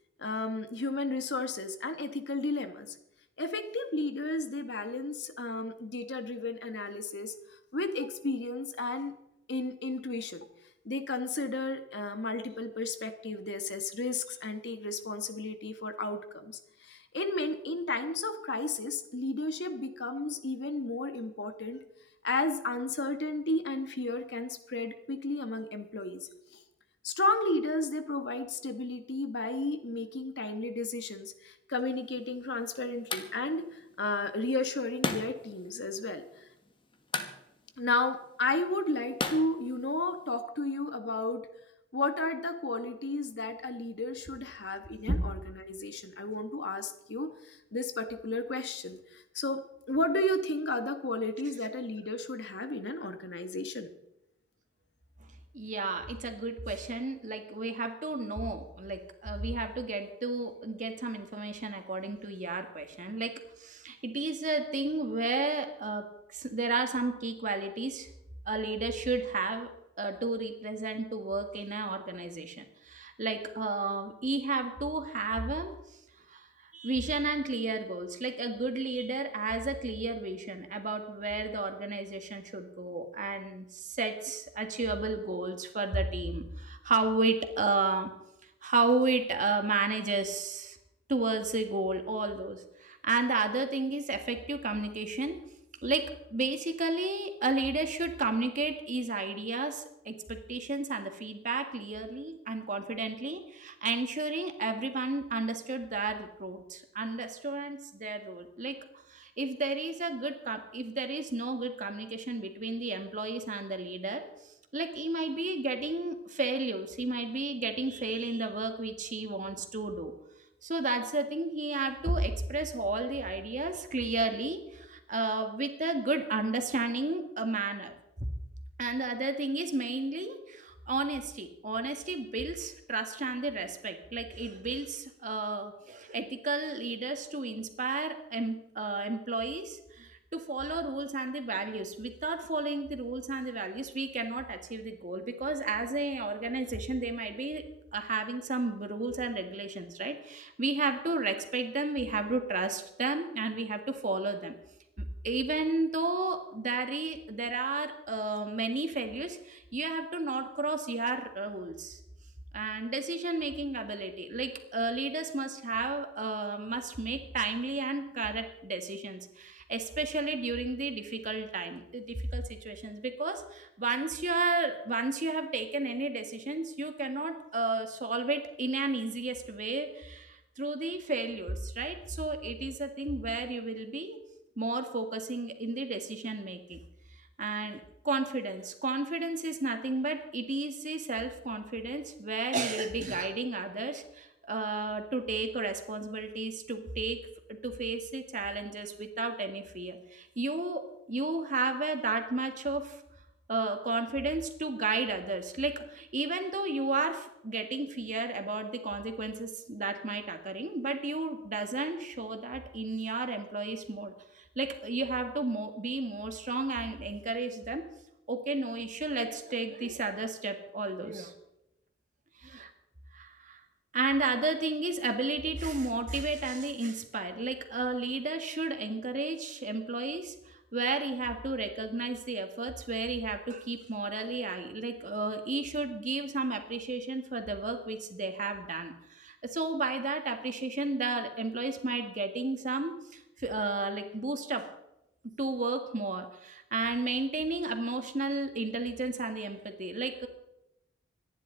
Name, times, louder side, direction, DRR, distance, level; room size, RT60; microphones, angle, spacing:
voice 1, 0.2-2.9 3.4-7.3 7.7-9.1 9.5-10.4 10.8-21.8 22.2-26.3 26.5-26.6 27.0-36.2 37.8-41.5 41.9-53.9, left 2 dB, 65° left, 9 dB, 1.3 m, -33 dB
sound 1, 31.9-40.4, left 3 dB, 30° left, 1.4 m, -40 dB
voice 2, 55.5-63.3 63.6-66.0 66.3-68.1 68.4-69.7 70.0-75.7 76.3-88.1 88.6-90.8 91.1-95.4 95.8-96.0 96.3-108.7 109.1-114.3 114.7-120.1 120.6-127.9 128.8-147.6 147.9-154.5 155.2-162.0 162.5-184.2 184.6-186.8 187.4-197.2 197.5-200.8 201.1-203.0 203.5-217.8 218.3-221.3 222.4-222.7 223.1-223.6 223.9-244.7 245.4-250.3, right 3 dB, 45° right, 7 dB, 1.7 m, -33 dB
25.5 x 10.5 x 3.9 m, 0.85 s
head